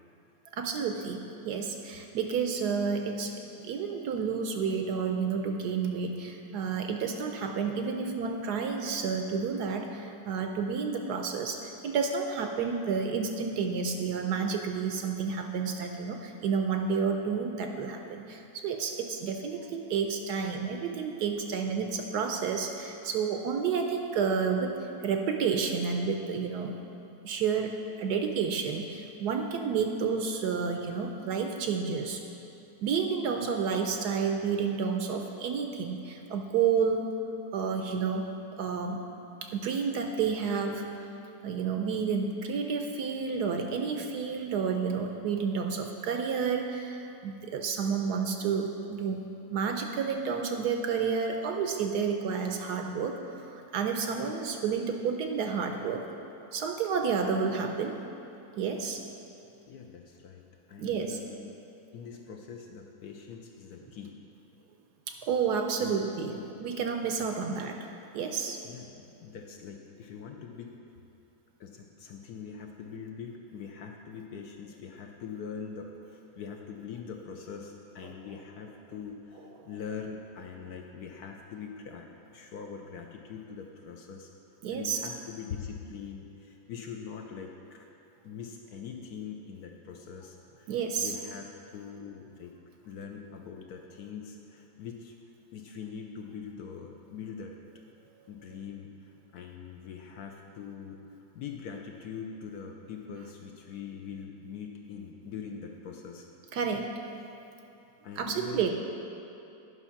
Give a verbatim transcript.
Absolutely, yes, because uh, it's even to lose weight or you know to gain weight, uh, it does not happen. Even if one tries uh, to do that, uh, to be in the process, it does not happen uh, instantaneously or magically. Something happens that you know in a one day or two that will happen. So it's it's definitely takes time. Everything takes time, and it's a process. So only I think uh, with repetition and with you know sheer dedication one can make those uh, you know life changes, be it in terms of lifestyle, be it in terms of anything, a goal, uh, you know um, a dream that they have, uh, you know be it in creative field or any field, or you know be it in terms of career. If someone wants to do magical in terms of their career, obviously they requires hard work, and if someone is willing to put in the hard work, something or the other will happen. Yes. Yes, that's right. And Yes. in this process, the patience is the key. Oh, absolutely. We cannot miss out on that. Yeah, Yes. that's like if you want to big uh, some- something we have to build big, we have to be patient, we have to learn the we have to believe the process, and we have to learn, and like we have to be gra- show our gratitude to the process, and we have to Yes. be disciplined. We should not like miss anything in that process. We have Yes. to like learn about the things which which we need to build the build that dream, and we have to be gratitude to the peoples which we will meet in during that process. Correct. And you know, Absolutely.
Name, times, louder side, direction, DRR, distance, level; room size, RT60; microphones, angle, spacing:
voice 1, 0.5-3.3 3.6-24.7 25.0-26.7 27.2-32.2 32.8-37.1 37.5-38.3 38.6-39.0 39.5-40.8 41.4-53.2 53.5-56.0 56.5-58.0 58.6-59.0 60.8-61.2 65.1-66.3 66.6-67.8 68.1-68.6 84.6-85.0 90.7-91.2 106.5-106.9 108.2-108.7, right 6 dB, 70° right, 4 dB, 1.1 m, -30 dB
voice 2, 59.7-61.4 61.9-64.2 65.8-66.5 67.2-67.3 68.6-70.8 71.6-84.3 84.7-87.9 88.2-90.7 91.0-92.5 92.8-95.2 95.5-97.5 98.3-101.0 101.3-106.3 108.0-108.7, left 6 dB, 70° left, 2 dB, 1.0 m, -43 dB
9.9 x 5.5 x 5.7 m, 2.8 s
omnidirectional pair, 2.0 m